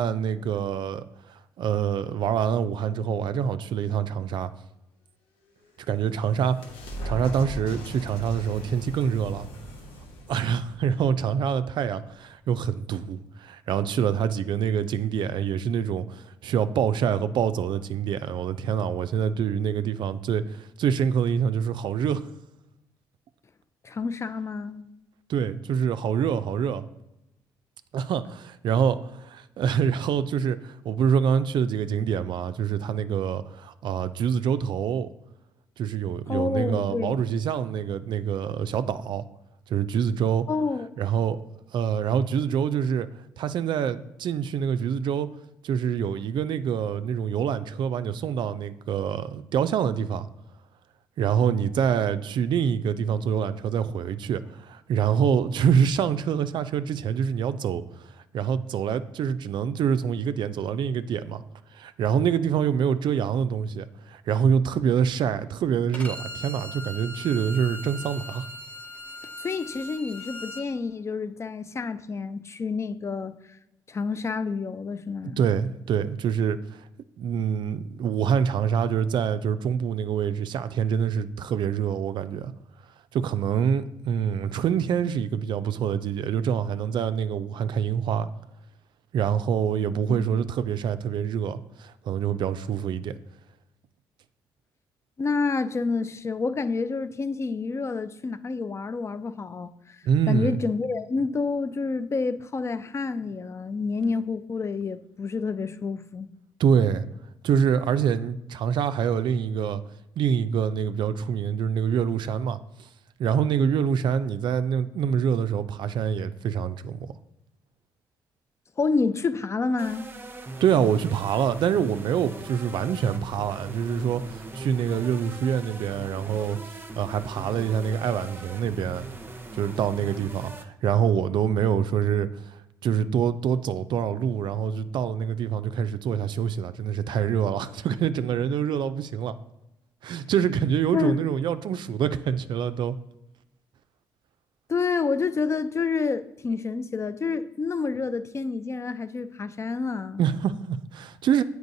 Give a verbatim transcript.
那个呃玩完了武汉之后，我还正好去了一趟长沙，就感觉长沙长沙当时去长沙的时候天气更热了啊，然后长沙的太阳又很毒，然后去了它几个那个景点，也是那种需要暴晒和暴走的景点。我的天呐，我现在对于那个地方最最深刻的印象就是好热。长沙吗？对，就是好热好热。然后呃，然后就是我不是说刚刚去了几个景点嘛，就是它那个呃橘子洲头，就是有有那哦，个毛主对，席像的那个那个小岛，就是橘子洲。哦，然后呃，然后橘子洲就是它现在进去那个橘子洲，就是有一个那个那种游览车把你送到那个雕像的地方，然后你再去另一个地方坐游览车再回去，然后就是上车和下车之前就是你要走，然后走来就是只能就是从一个点走到另一个点嘛，然后那个地方又没有遮阳的东西，然后又特别的晒，特别的热，天哪，就感觉去的就是蒸桑拿。所以其实你是不建议就是在夏天去那个长沙旅游的是吗？对对，就是嗯，武汉长沙就是在就是中部那个位置，夏天真的是特别热，我感觉。就可能嗯，春天是一个比较不错的季节，就正好还能在那个武汉看樱花，然后也不会说是特别晒、特别热，可能就会比较舒服一点。那真的是，我感觉就是天气一热了，去哪里玩儿都玩儿不好，感觉整个嗯，人都就是被泡在汗里了，黏黏糊糊的，也不是特别舒服。对，就是而且长沙还有另一个另一个那个比较出名的就是那个岳麓山嘛，然后那个岳麓山你在那那么热的时候爬山也非常折磨。哦，你去爬了吗？对啊，我去爬了，但是我没有就是完全爬完，就是说去那个岳麓书院那边，然后呃还爬了一下那个爱晚亭那边，就是到那个地方，然后我都没有说是就是多多走多少路，然后就到了那个地方就开始坐下休息了，真的是太热了，就感觉整个人都热到不行了，就是感觉有种那种要中暑的感觉了都。对，我就觉得就是挺神奇的，就是那么热的天，你竟然还去爬山了。就是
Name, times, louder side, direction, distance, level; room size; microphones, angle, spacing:
voice 1, 0.0-4.5 5.9-6.6 7.0-9.5 10.3-22.3 25.3-26.8 27.9-35.1 35.8-39.2 39.7-40.5 41.0-41.4 41.7-43.1 43.4-45.3 45.6-50.3 51.2-58.1 58.3-61.4 61.7-68.5 75.4-76.8 77.2-82.5 83.1-88.3 89.1-93.2 100.0-100.6 106.6-107.0 107.4-109.8 110.2-112.9 113.2-117.1 120.6-129.1 129.5-139.4 140.0-143.0 150.2-151.4, right 8 dB, 65° right, 0.3 m, -26 dB
Explosion Power Central, 5.5-11.9, equal, 80° left, 1.0 m, -40 dB
voice 2, 23.8-24.8 36.3-37.2 40.5-40.9 69.4-73.3 73.9-75.4 90.1-90.3 95.2-106.3 118.8-120.0 140.9-141.2 144.7-150.2, left 4 dB, 35° left, 0.4 m, -28 dB
Bowed string instrument, 65.9-70.6, left 1 dB, 15° left, 0.9 m, -39 dB
sound 1, 119.8-130.6, right 3 dB, 25° right, 0.6 m, -41 dB
8.0 x 4.5 x 2.6 m
supercardioid pair, 60°, 9 cm